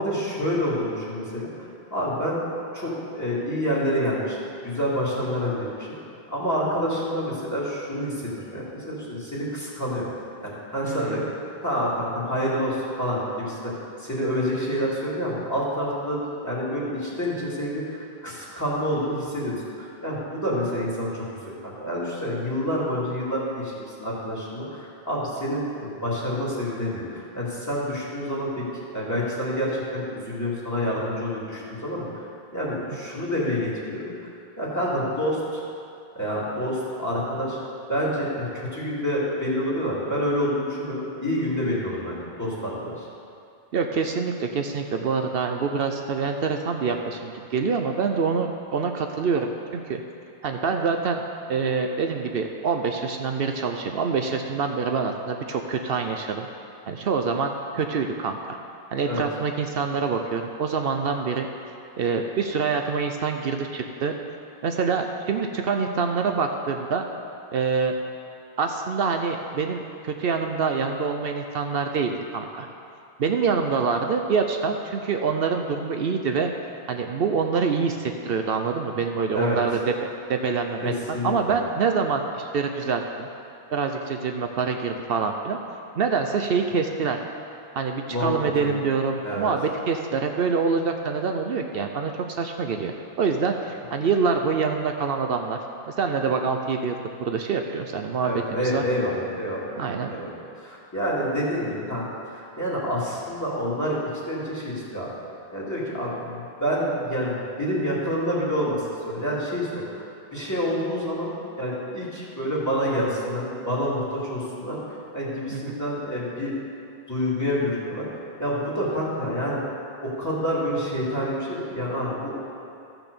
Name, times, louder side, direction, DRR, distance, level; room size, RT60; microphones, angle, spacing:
voice 1, 0.0-1.5 1.9-2.4 2.7-6.0 6.3-10.1 10.4-11.2 11.6-13.7 14.0-28.7 28.9-32.3 32.5-34.1 34.6-35.6 36.1-37.6 37.9-43.1 59.0-59.2 79.3-79.6 80.8-81.6 88.1-88.3 88.6-88.7 89.2-89.5 98.2-99.6 100.0-100.3 100.6-104.0 104.3-105.1 105.5-114.8 115.1-116.6 117.1-118.0 118.4-119.6 120.0-122.4, equal, 15° left, -6 dB, 2.6 m, -28 dB
voice 2, 10.8-11.2 43.7-50.0 50.4-51.2 51.5-56.5 56.9-58.6 58.9-61.5 62.0-64.1 64.6-67.1 67.5-67.9 68.6-72.7 73.2-76.5 76.9-83.3 83.7-85.6 86.0-87.2 87.8-95.6 95.9-98.8 99.8-100.1 115.5-115.7, right 5 dB, 70° right, 4 dB, 0.9 m, -26 dB
14.0 x 6.0 x 6.8 m, 2.6 s
omnidirectional pair, 1.0 m